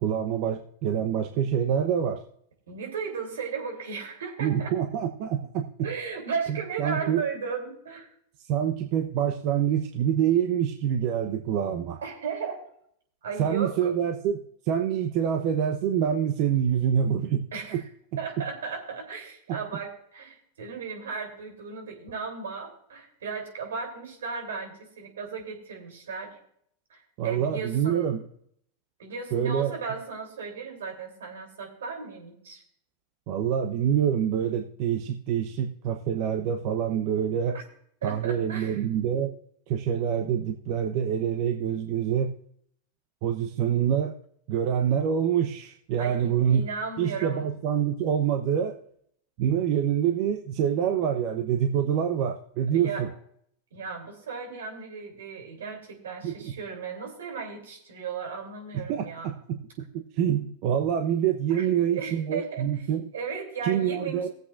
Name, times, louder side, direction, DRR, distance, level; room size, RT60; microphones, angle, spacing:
voice 1, 0.0-2.2 4.4-5.7 6.5-7.2 8.5-12.0 13.4-14.4 14.7-17.4 17.7-17.8 19.5-19.6 27.2-28.2 29.3-29.7 33.3-37.6 38.0-39.3 39.7-42.3 43.2-44.1 44.5-46.6 47.0-48.8 49.4-53.1 56.2-56.5 58.9-59.6 59.9-63.1 63.6-64.3, right 9 dB, 55° right, 5 dB, 0.8 m, -26 dB
voice 2, 2.7-4.7 5.8-8.1 12.0-12.6 13.2-13.9 17.5-17.9 18.2-26.4 26.9-28.2 29.0-32.6 37.5-37.6 38.0-38.8 46.0-47.5 52.7-53.1 53.7-59.3 61.5-62.8 63.1-64.3, right 5 dB, 80° right, 2 dB, 3.0 m, -35 dB
19.0 x 8.0 x 2.5 m, 0.68 s
hypercardioid pair, 100°, 0 cm